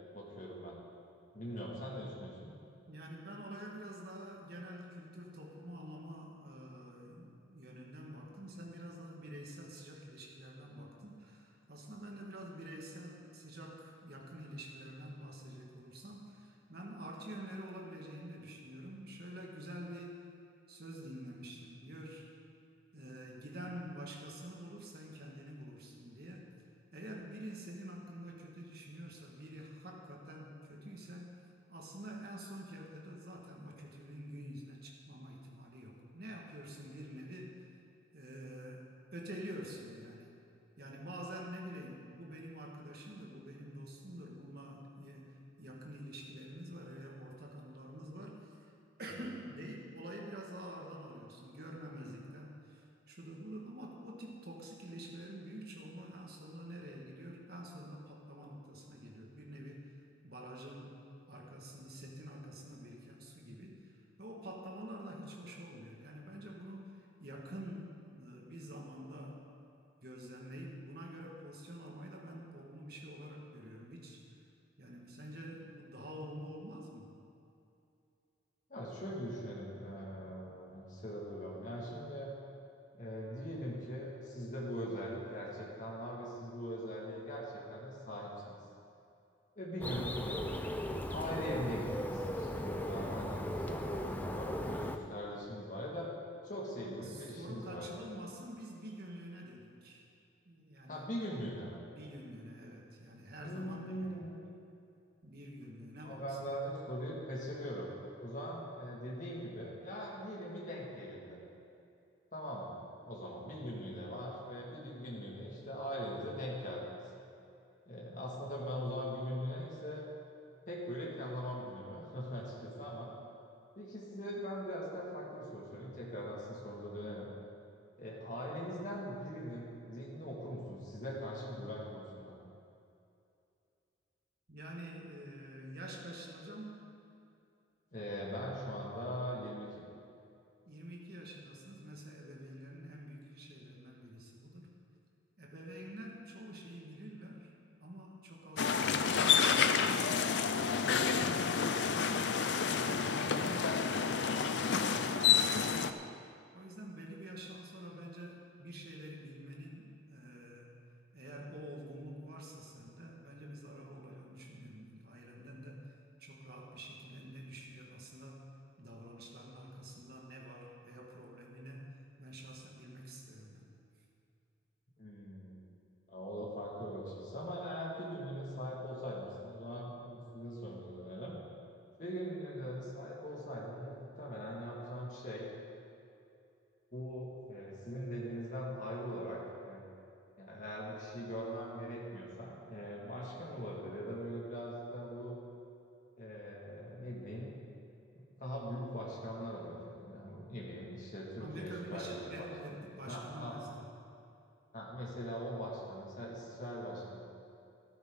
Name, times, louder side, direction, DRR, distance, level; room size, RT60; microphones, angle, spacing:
voice 1, 0.1-0.7 1.3-2.5 78.7-82.3 82.9-88.5 89.6-96.1 96.4-98.1 100.9-101.8 103.4-104.4 106.0-107.9 108.2-111.4 112.3-112.8 113.1-117.0 117.9-120.0 120.7-123.1 123.8-127.3 128.0-132.4 137.9-139.8 175.0-175.7 176.1-181.3 182.0-185.5 186.9-189.8 190.4-195.4 196.2-197.5 198.1-202.5 203.0-203.6 204.7-207.2, equal, 45° left, -4 dB, 2.1 m, -41 dB
voice 2, 2.9-20.3 20.7-22.3 22.9-26.5 26.9-31.3 31.7-37.7 38.1-38.8 39.1-40.4 40.8-48.7 49.0-59.9 60.2-60.9 61.3-69.4 70.0-74.2 74.8-77.2 96.8-100.1 100.4-101.1 101.9-104.3 105.2-106.4 134.5-136.8 140.7-144.8 145.4-147.5 147.8-150.4 151.1-156.0 156.5-160.7 161.1-165.9 166.2-168.4 168.8-171.9 172.2-173.7 201.4-203.9, equal, 55° right, -1 dB, 1.8 m, -48 dB
Bird, 89.8-95.0, left 1 dB, 10° left, 0.5 m, -38 dB
sound 1, 148.6-155.9, left 6 dB, 65° left, 0.5 m, -30 dB
13.5 x 12.0 x 3.8 m, 2.6 s
head